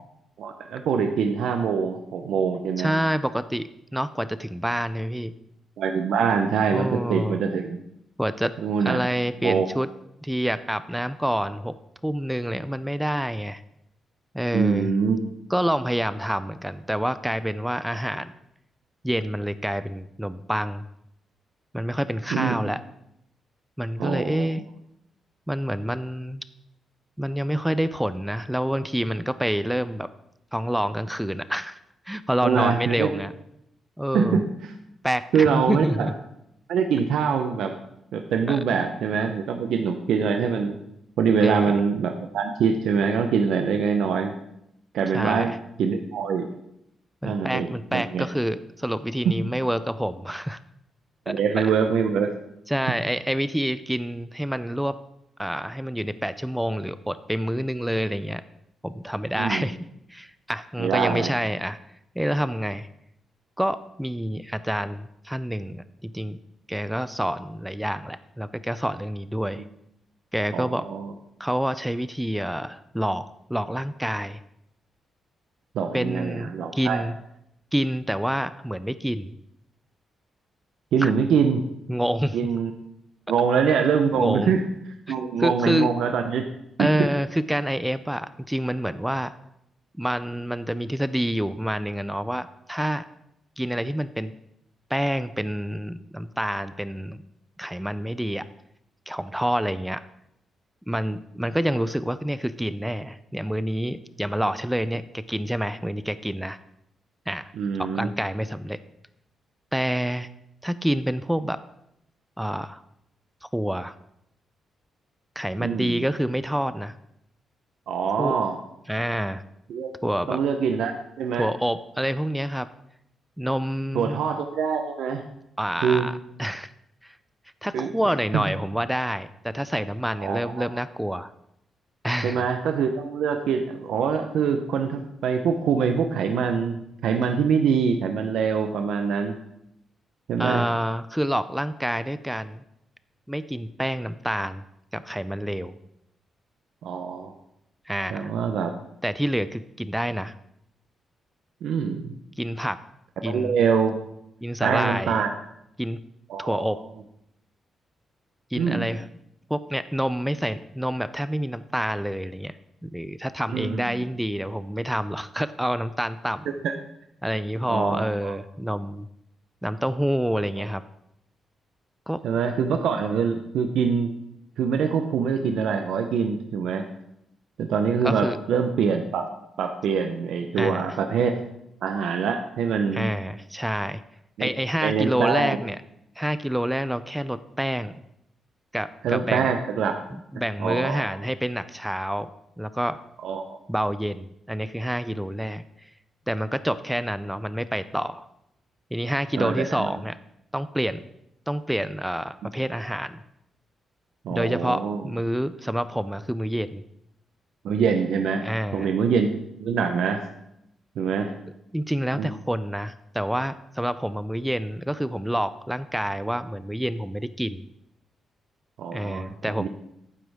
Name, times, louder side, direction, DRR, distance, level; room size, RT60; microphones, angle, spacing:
voice 1, 0.4-2.9 5.8-7.8 8.6-9.0 9.4-9.7 14.5-15.3 22.3-22.6 24.0-24.5 32.4-33.2 34.1-34.5 35.3-36.1 36.7-37.7 38.1-40.8 41.2-44.3 44.9-45.5 45.8-46.5 47.2-47.7 47.9-48.2 51.3-52.3 59.4-59.6 60.8-61.3 70.5-71.1 75.7-77.0 80.9-81.6 82.3-82.7 83.3-84.6 85.1-86.5 86.8-87.1 107.6-108.1 115.6-116.0 117.9-118.5 119.7-119.9 120.3-121.5 123.9-125.2 125.8-126.1 127.7-127.9 128.3-128.4 130.2-130.7 132.2-139.4 140.3-140.6 146.8-147.3 148.1-148.7 151.6-152.1 153.3-154.0 154.6-155.3 156.3-156.7 158.6-158.9 163.5-163.8 166.6-166.7 167.7-168.4 172.2-174.1 174.6-176.8 177.6-179.2 179.6-181.3 181.8-183.1 184.4-184.5 184.8-185.6 189.0-189.9 190.6-191.1 193.2-193.4 199.3-199.9 204.2-205.0 207.6-208.5 208.7-210.3 211.0-211.3 212.1-212.3 218.8-219.3 219.6-219.7, right 6 dB, 85° right, 5 dB, 0.8 m, -24 dB
voice 2, 2.8-5.3 6.7-7.4 8.2-8.5 8.8-9.9 10.2-11.8 12.0-13.6 14.3-14.9 15.5-18.3 19.0-20.8 21.7-22.8 23.8-24.6 25.5-26.4 27.2-30.1 30.5-31.8 32.1-33.3 34.0-34.4 35.0-36.1 38.5-38.6 41.4-41.8 45.1-45.6 47.2-50.6 51.3-51.7 52.7-54.9 55.4-58.4 58.8-61.8 62.2-62.9 63.6-66.4 66.7-69.6 70.3-70.9 71.4-73.2 73.5-74.4 75.9-77.2 77.7-79.3 81.0-81.1 81.9-82.4 84.1-84.5 85.1-85.9 86.8-89.3 90.0-93.0 93.6-94.3 94.9-97.2 97.6-98.5 99.1-100.0 100.9-106.6 107.3-107.5 107.8-108.8 109.7-110.3 110.6-111.6 112.4-112.8 113.4-113.9 115.4-116.9 118.2-118.4 118.9-119.4 120.0-120.4 121.4-122.7 123.4-124.2 125.6-126.7 127.0-127.2 127.6-131.3 132.0-132.5 140.4-142.6 143.3-144.6 144.9-145.8 147.9-148.3 149.0-150.3 152.4-152.8 153.2-153.6 154.4-155.2 155.8-156.0 156.4-156.8 158.5-159.1 159.5-162.6 162.8-166.5 167.2-169.1 169.6-170.8 172.1-172.2 178.0-178.4 180.6-181.0 182.9-184.0 184.4-185.8 186.2-187.9 188.7-189.5 190.1-192.3 192.6-193.0 193.7-195.6 196.3-198.3 198.9-200.2 200.5-201.0 201.5-203.2 204.3-206.8 208.4-208.9 211.7-217.6 218.9-219.7, equal, 5° right, 14 dB, 0.3 m, -27 dB
11.5 x 9.5 x 3.5 m, 0.78 s
wide cardioid pair, 170°, 0 cm